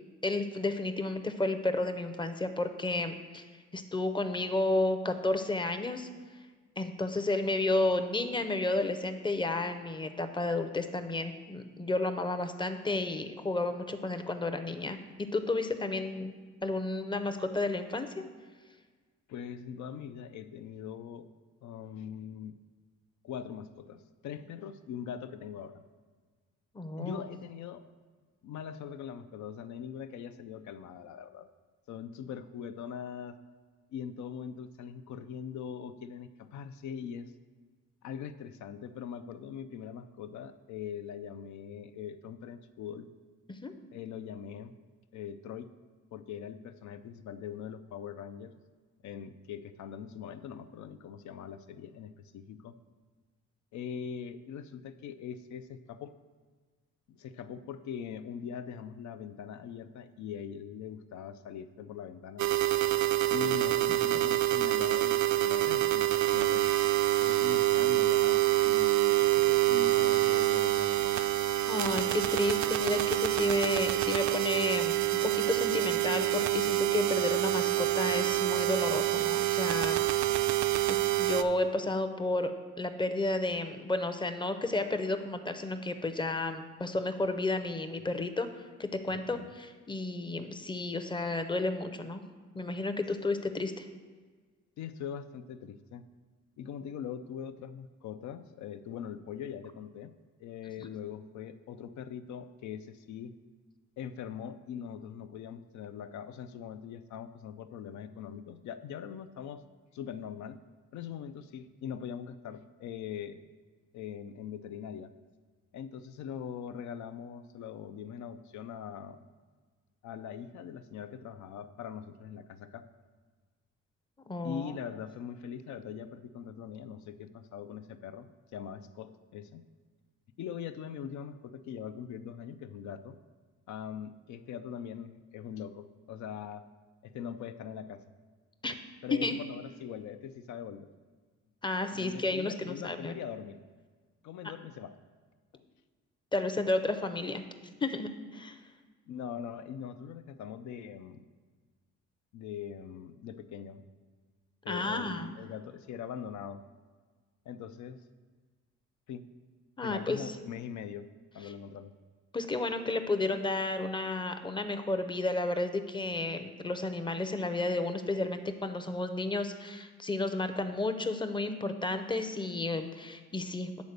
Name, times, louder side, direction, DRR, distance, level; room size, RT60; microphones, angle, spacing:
voice 1, 0.2-3.4 3.7-6.1 6.8-16.3 16.6-18.2 26.7-27.2 43.5-43.7 63.4-63.5 71.7-80.2 80.9-88.5 88.8-92.2 92.5-93.9 124.3-124.7 138.6-138.7 139.1-139.4 141.6-143.1 146.3-147.4 147.8-148.6 154.7-155.3 159.8-160.3 162.3-173.8, left 2 dB, 15° left, 8 dB, 0.6 m, -32 dB
voice 2, 19.3-21.3 21.6-22.6 23.2-25.8 27.0-27.8 28.4-31.5 31.9-33.4 33.9-37.3 38.0-43.1 43.9-44.7 45.1-45.7 46.1-48.5 49.0-52.7 53.7-56.1 57.1-62.5 63.3-66.8 67.2-71.2 89.1-89.5 94.8-96.0 96.6-100.1 100.4-103.3 104.0-109.6 109.9-110.6 110.9-113.4 113.9-115.1 115.7-119.2 120.0-122.8 124.4-129.6 130.4-133.2 133.7-136.6 137.0-138.0 139.0-140.9 141.9-143.6 144.2-145.0 145.5-145.7 149.1-151.3 152.3-153.8 154.6-156.6 157.5-158.0 159.1-159.2 159.8-161.1 161.3-161.9, left 8 dB, 70° left, 12 dB, 0.5 m, -42 dB
sound 1, 62.4-81.4, right 17 dB, 70° right, 0.5 m, -27 dB
8.2 x 4.0 x 6.6 m, 1.4 s
cardioid pair, 90°, 30 cm